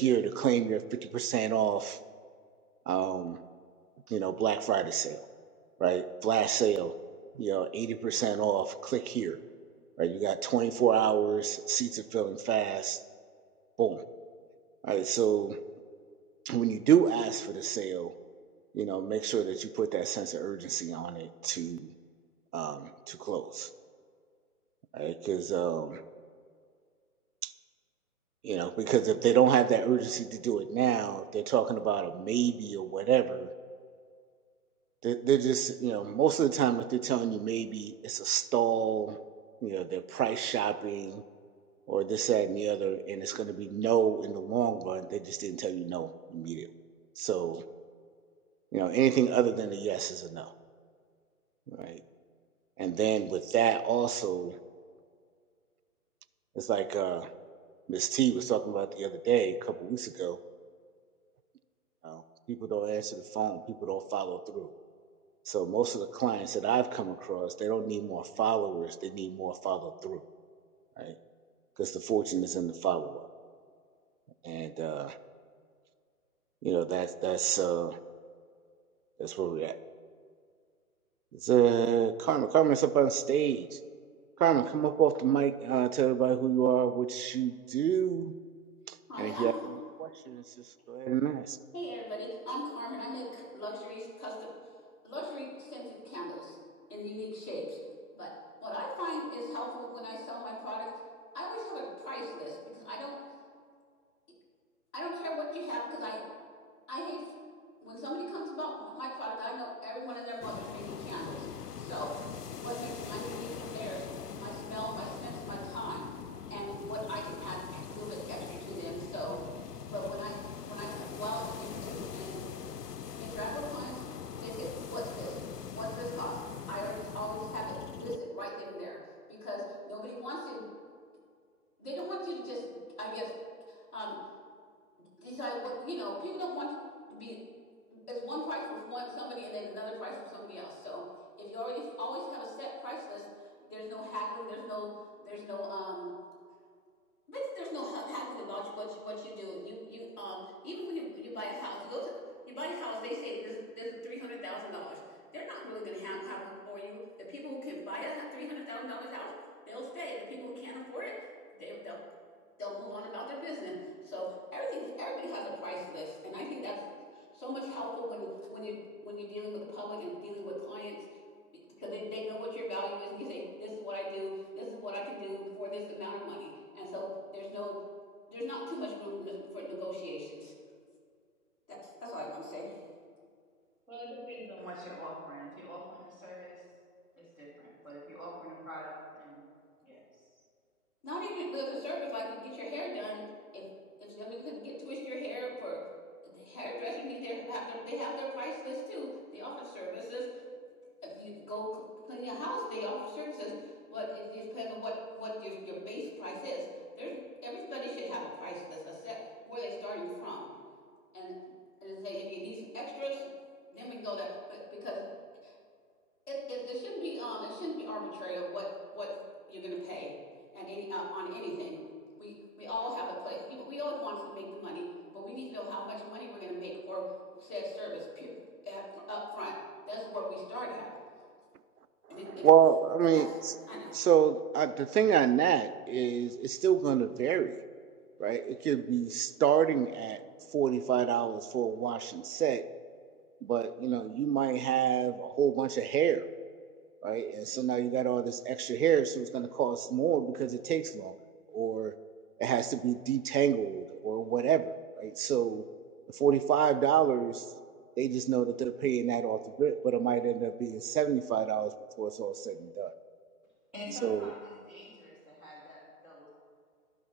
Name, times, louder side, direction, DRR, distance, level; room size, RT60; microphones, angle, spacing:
voice 1, 0.0-2.0 2.9-3.4 4.1-5.2 5.8-6.9 7.4-9.4 10.0-13.0 13.8-14.0 14.8-15.6 16.5-18.1 18.7-21.9 22.5-23.7 24.9-26.0 27.4-27.5 28.4-33.5 35.0-39.2 39.6-41.2 41.9-46.7 47.2-47.6 48.7-50.5 51.7-52.0 52.8-54.6 56.6-57.3 57.9-60.4 62.0-62.2 62.5-64.7 65.5-70.2 71.0-71.2 71.8-73.3 74.4-75.2 76.6-78.0 79.2-79.8 81.3-83.8 84.4-88.4 88.9-89.5 90.0-90.4 90.9-91.6 232.1-233.5 233.9-237.6 238.2-240.2 240.5-242.6 243.4-246.3 247.0-251.1 251.5-251.9 252.4-255.6 256.1-257.5 258.0-262.9 264.0-264.3, right 9 dB, 80° right, 14 dB, 0.5 m, -29 dB
voice 2, 89.1-89.5 91.7-94.7 95.0-96.6 96.9-97.8 98.1-98.3 98.6-100.9 101.3-103.2 104.9-106.2 106.9-107.3 107.8-112.3 112.5-114.0 114.3-116.1 116.5-119.4 119.9-120.4 120.6-122.4 123.2-124.0 124.4-125.4 125.7-126.4 126.7-129.0 129.3-130.7 131.8-132.7 133.0-133.3 133.7-134.2 135.2-136.7 137.1-137.4 137.9-141.0 141.4-146.1 147.3-152.1 152.4-159.3 159.7-162.0 162.6-166.8 167.1-168.8 169.0-171.1 171.8-177.8 178.3-180.5 181.7-182.8 191.0-193.2 193.5-193.7 194.0-195.8 196.2-200.4 201.0-206.7 207.0-210.5 211.1-211.3 211.8-213.3 213.7-215.1 215.4-215.5 216.3-219.2 219.5-220.1 220.5-221.8 222.2-227.1 227.4-228.3 228.6-229.5 229.9-230.9 232.1-232.5 233.1-233.2 233.7-233.9, equal, 10° left, -7 dB, 2.0 m, -39 dB
sound 1, 110.4-128.2, left 8 dB, 85° left, 0.5 m, -42 dB
voice 3, 183.9-186.7 187.2-189.4 189.8-190.4 263.7-266.3, equal, 5° right, -11 dB, 1.3 m, -46 dB
12.5 x 5.3 x 4.4 m, 2.1 s
figure-of-eight pair, 145°, 45 cm